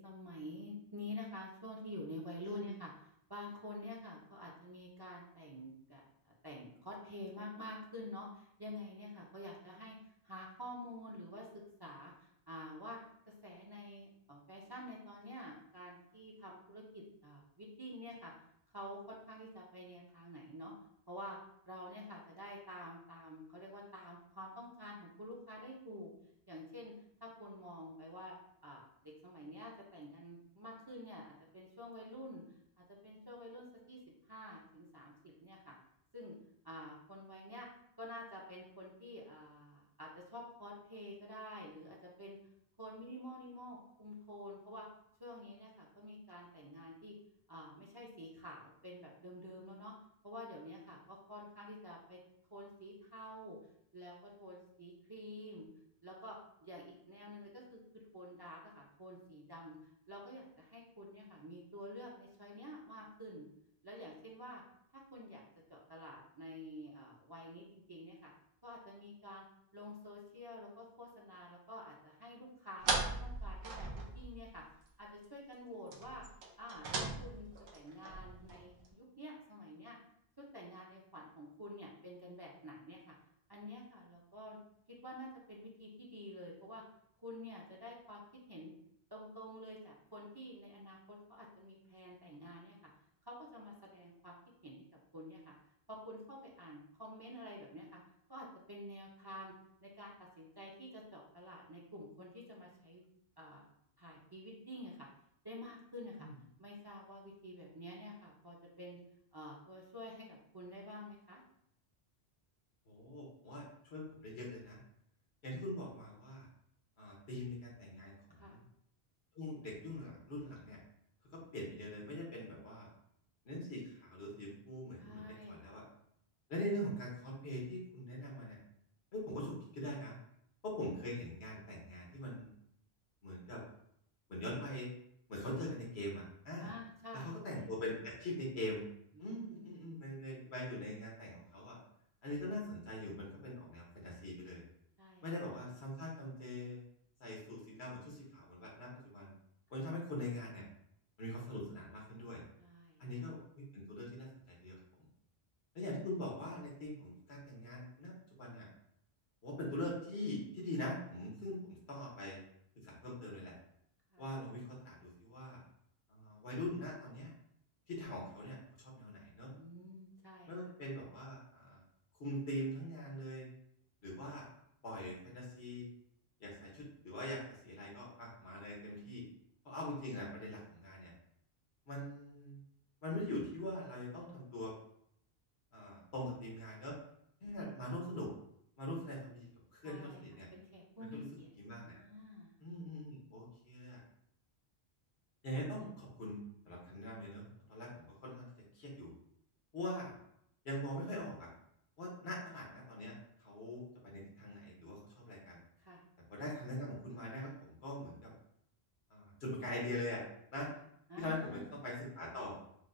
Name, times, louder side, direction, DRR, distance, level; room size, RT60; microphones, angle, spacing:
voice 1, 0.0-2.9 3.3-6.0 6.4-10.0 10.2-11.5 11.8-13.0 13.4-18.3 18.7-20.7 21.1-21.4 21.7-26.1 26.5-26.9 27.2-32.4 32.8-34.0 34.3-35.1 35.4-35.7 36.1-36.3 36.6-37.7 38.0-42.4 42.8-44.9 45.2-47.1 47.5-49.9 50.2-52.2 52.5-53.6 53.9-55.7 56.0-59.8 60.1-63.5 63.8-64.6 64.9-65.4 65.7-68.3 68.6-69.4 69.7-74.6 75.0-76.2 76.6-80.0 80.4-83.1 83.5-84.6 84.9-86.8 87.2-88.2 88.5-88.7 89.1-92.8 93.2-94.3 94.6-94.8 95.1-95.5 95.9-98.0 98.3-99.5 99.8-103.0 103.4-103.7 104.0-105.1 105.4-106.3 106.6-109.0 109.3-111.4 118.4-118.6 125.0-125.8 136.6-137.6 139.2-140.0 145.0-145.2 152.6-153.0 164.1-164.3 169.5-170.6 187.6-187.7 189.8-190.2 190.5-191.5 191.8-192.5 195.5-195.6 205.8-206.0 211.1-211.7, left 1 dB, 30° right, -3 dB, 0.5 m, -49 dB
voice 2, 2.4-2.8 106.2-106.3 112.9-113.6 113.9-114.8 115.4-116.5 117.0-118.6 119.4-120.8 121.5-122.9 123.4-125.8 126.5-128.6 129.1-130.2 130.6-132.5 133.2-133.6 134.3-134.9 135.3-136.7 137.1-138.8 139.2-141.8 142.2-144.6 145.2-146.8 147.2-149.3 149.7-150.6 151.2-152.4 153.0-154.8 155.7-158.7 159.4-162.4 162.8-163.6 164.2-165.6 166.1-167.3 167.9-168.6 168.9-169.5 170.5-171.8 172.2-173.5 174.0-174.5 174.8-175.9 176.4-179.2 179.6-181.1 181.9-182.6 183.0-184.7 185.7-186.9 187.4-188.3 188.8-189.5 189.7-190.5 191.1-191.2 191.6-192.0 192.6-194.0 195.4-198.5 198.7-199.1 199.7-200.2 200.6-201.5 202.0-203.1 203.4-205.6 206.3-208.3 209.1-210.2 210.5-210.7 211.2-212.6, left 1 dB, 90° left, -3 dB, 1.3 m, -43 dB
sound 1, 72.8-74.6 74.9-75.0 75.2-75.3 75.9-78.9, right 3 dB, 80° right, 0.9 m, -39 dB
4.6 x 2.0 x 2.5 m, 0.72 s
omnidirectional pair, 1.1 m